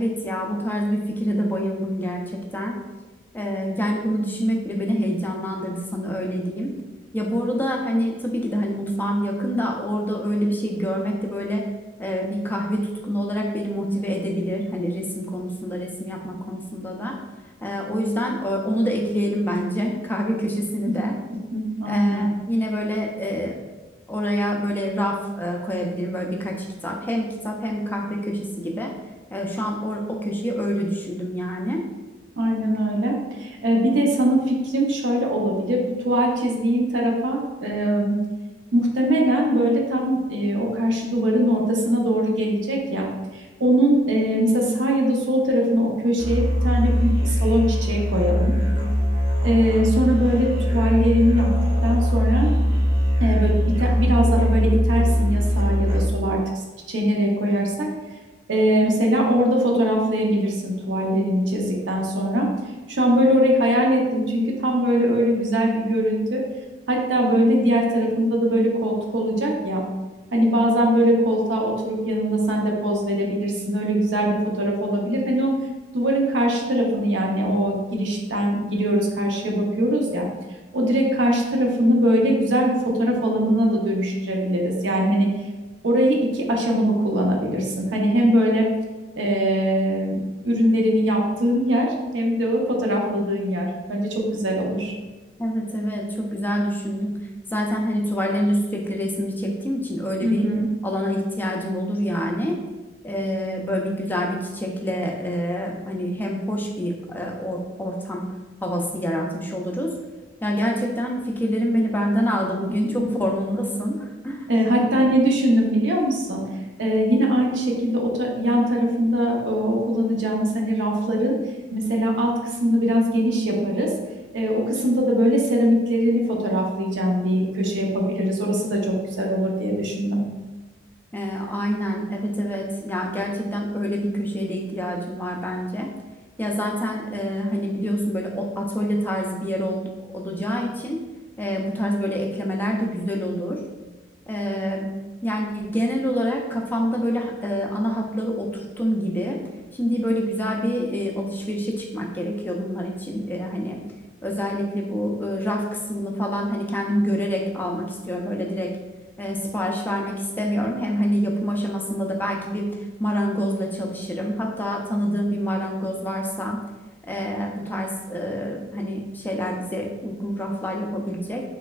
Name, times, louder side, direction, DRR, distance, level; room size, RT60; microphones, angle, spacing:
voice 1, 0.0-2.2 2.5-2.8 3.3-6.7 7.1-11.6 12.0-17.1 17.6-21.1 21.9-23.5 24.1-28.9 29.3-31.8 95.4-97.2 97.5-100.5 100.8-102.6 103.0-108.3 108.6-109.9 110.4-114.5 131.1-135.9 136.4-141.0 141.4-143.6 144.3-144.9 145.2-149.4 149.7-153.8 154.2-158.7 159.2-166.6 167.1-171.4, equal, 10° left, 0 dB, 0.3 m, -26 dB
voice 2, 21.5-22.2 32.4-38.2 38.7-43.1 43.3-48.5 49.4-51.5 51.8-52.5 53.2-56.4 56.9-57.9 58.5-62.5 62.9-66.4 66.9-69.8 70.3-75.5 75.9-80.3 80.7-85.3 85.8-88.7 89.2-94.9 100.2-100.7 114.5-116.5 116.8-121.4 121.7-123.9 124.3-130.2, equal, 85° right, 0 dB, 0.6 m, -21 dB
Musical instrument, 46.2-56.3, equal, 25° right, 0.7 m, -21 dB
3.2 x 3.0 x 2.3 m, 1.2 s
head